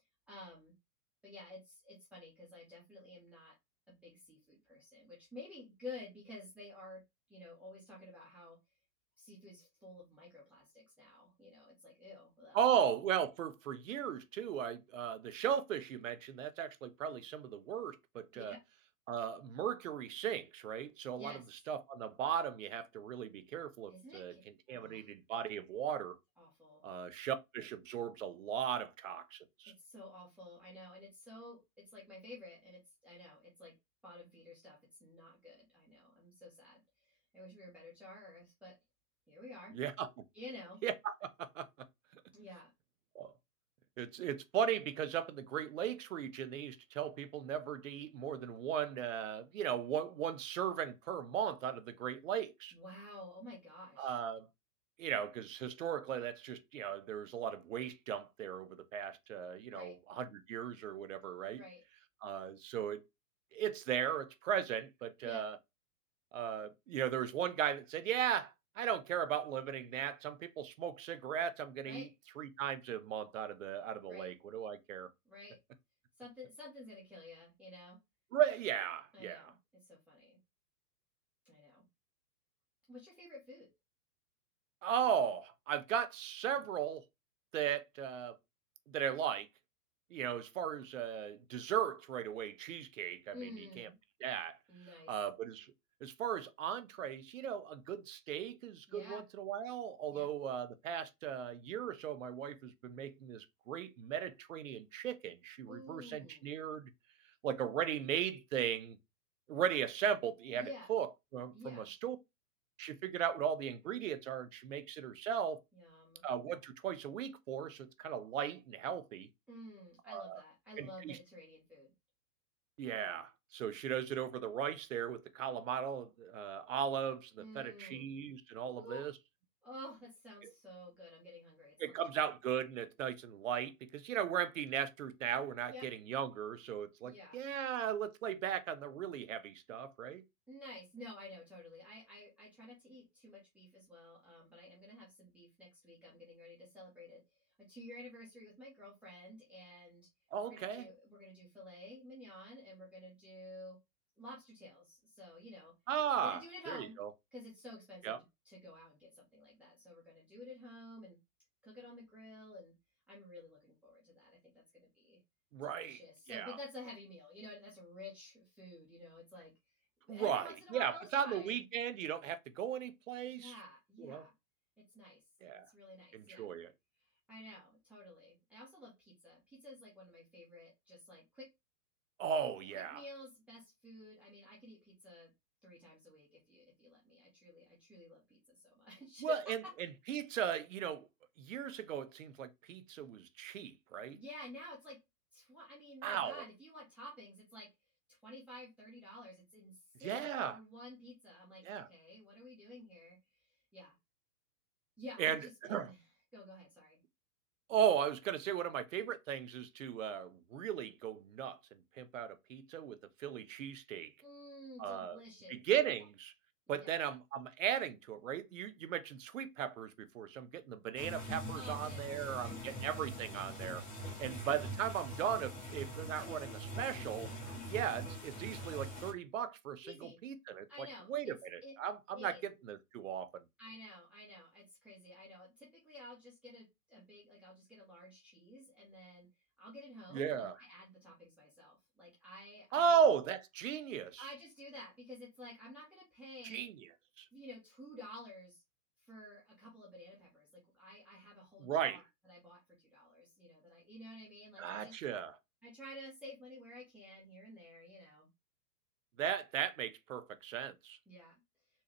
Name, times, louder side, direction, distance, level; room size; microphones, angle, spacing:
voice 1, 0.3-0.7 1.2-3.5 3.9-7.0 7.3-8.6 9.2-12.6 18.3-18.6 21.2-21.4 23.9-24.4 24.7-25.1 26.4-26.8 29.7-33.7 34.0-38.7 39.3-39.8 40.3-40.8 42.3-42.7 52.7-54.2 59.7-60.0 61.5-61.8 65.2-65.4 71.8-72.1 74.1-74.3 75.2-75.6 76.2-78.0 79.1-79.6 79.8-80.4 81.4-81.8 82.9-83.7 93.3-94.0 94.7-95.1 98.9-99.2 100.1-100.3 105.7-106.4 110.5-110.9 111.5-111.9 115.7-116.2 119.5-121.9 127.4-128.1 128.7-129.1 129.6-132.2 135.7-135.9 137.0-137.4 140.5-147.2 147.6-150.1 150.4-153.8 154.2-155.7 156.1-157.0 157.3-161.2 161.6-162.7 163.1-165.2 165.6-169.5 170.1-171.7 173.2-174.3 174.8-175.2 175.7-176.5 177.3-181.5 182.7-185.3 185.6-189.7 194.1-195.0 195.3-197.7 198.1-203.2 203.7-204.0 205.0-206.0 206.3-207.0 214.2-215.5 216.7-217.0 221.5-222.8 224.1-224.3 227.4-227.5 229.8-230.2 230.7-231.3 231.6-231.7 232.1-232.4 233.6-239.3 239.6-243.0 244.2-246.7 247.3-248.6 249.0-255.0 255.6-258.3 261.1-261.4, left 1 dB, 5° right, 0.8 m, -52 dB
voice 2, 12.5-18.5 19.1-21.4 21.7-24.3 24.7-26.2 26.8-29.7 39.7-40.1 40.8-41.7 43.1-43.3 44.0-52.7 54.0-54.5 55.0-61.6 62.2-63.0 63.5-65.6 66.3-72.1 72.4-75.1 78.3-79.5 84.8-87.0 87.5-88.4 88.9-89.5 90.1-93.5 93.8-93.9 94.2-94.6 95.1-95.7 96.0-106.9 107.4-109.0 109.5-111.1 111.3-112.2 112.8-115.6 116.2-119.3 120.1-120.4 120.8-121.2 122.8-129.1 130.4-130.5 131.8-140.2 150.3-150.9 155.9-157.1 158.0-158.2 165.5-166.0 166.3-166.6 170.1-170.4 170.7-173.5 174.0-174.2 175.4-175.7 176.1-176.7 182.2-183.0 189.2-191.1 191.4-194.2 196.0-196.4 200.0-200.6 201.6-201.9 205.2-205.4 205.7-205.9 207.7-211.6 212.0-214.1 214.8-215.2 215.5-216.3 216.7-223.8 224.2-227.3 227.7-229.9 230.2-233.4 240.1-240.5 242.7-244.2 246.4-246.7 247.2-247.3 251.6-252.0 254.6-255.4 259.2-261.0, right 9 dB, 55° right, 0.6 m, -37 dB
sound 1, 221.0-229.1, equal, 15° left, 1.3 m, -44 dB
4.1 x 2.3 x 2.9 m
hypercardioid pair, 125°, 48 cm